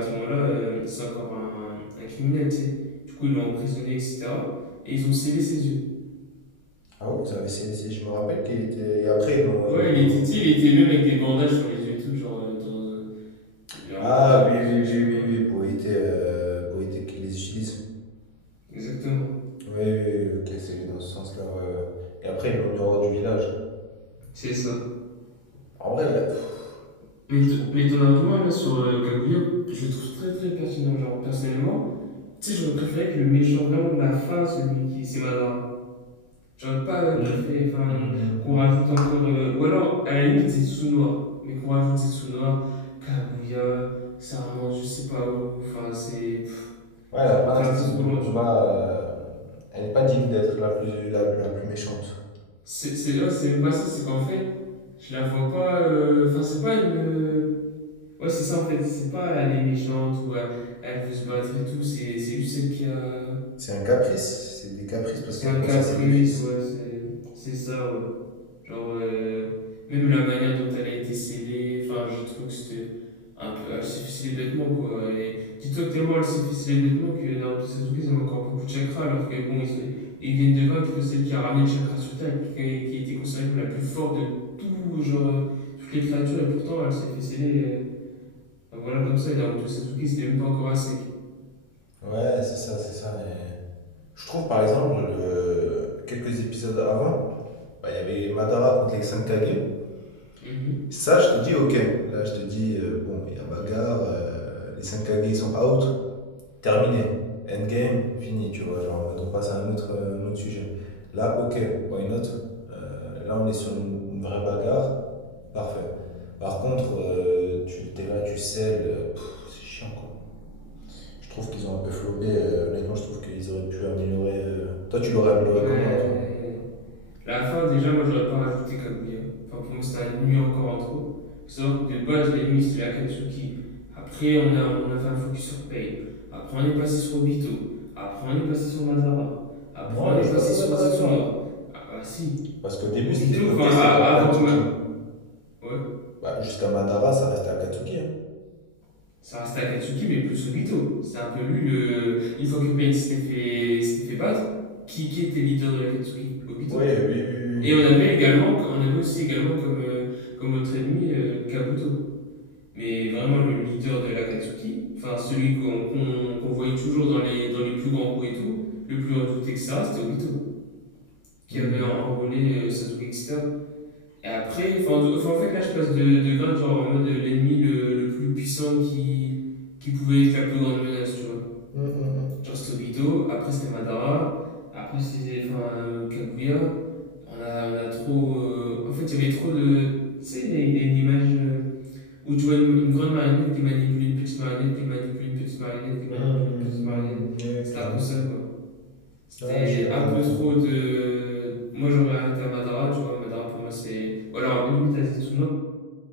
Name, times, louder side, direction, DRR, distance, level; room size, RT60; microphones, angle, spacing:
voice 1, 0.0-2.8 3.2-4.5 4.8-5.8 9.7-13.1 13.7-15.3 18.7-19.3 24.3-24.8 27.3-31.9 32.4-35.6 36.6-41.2 41.4-46.7 47.3-48.4 52.7-54.5 55.0-57.5 58.2-63.4 65.3-68.1 68.6-69.5 69.9-72.9 73.4-84.3 84.6-87.8 88.7-91.0 100.4-100.8 116.3-116.4 119.7-121.2 123.1-123.2 125.6-126.7 127.3-131.1 131.5-136.0 136.3-137.6 137.9-139.3 139.7-141.2 141.7-142.4 143.0-144.6 145.6-145.8 149.2-154.5 154.9-156.8 157.6-162.0 162.7-170.4 171.5-173.5 174.2-179.4 179.8-181.4 182.4-184.3 184.7-186.7 187.3-189.9 190.2-191.7 192.2-198.4 199.4-205.4, left 2 dB, 70° left, -7 dB, 3.9 m, -24 dB
voice 2, 7.0-10.3 13.7-17.8 19.7-21.9 22.2-23.5 25.8-26.8 37.1-37.4 37.9-38.4 39.0-39.1 47.1-49.4 49.7-52.2 63.6-66.4 92.0-93.5 94.2-97.3 97.8-99.7 100.9-105.9 106.6-107.2 107.4-112.4 112.7-114.9 115.5-115.9 116.4-120.1 120.9-126.1 139.8-141.2 142.6-144.6 146.2-148.2 156.7-157.7 171.5-171.9 181.7-182.3 196.1-198.0 199.4-200.4, left 1 dB, 55° left, -1 dB, 1.1 m, -25 dB
8.7 x 4.6 x 4.8 m, 1.3 s
omnidirectional pair, 3.3 m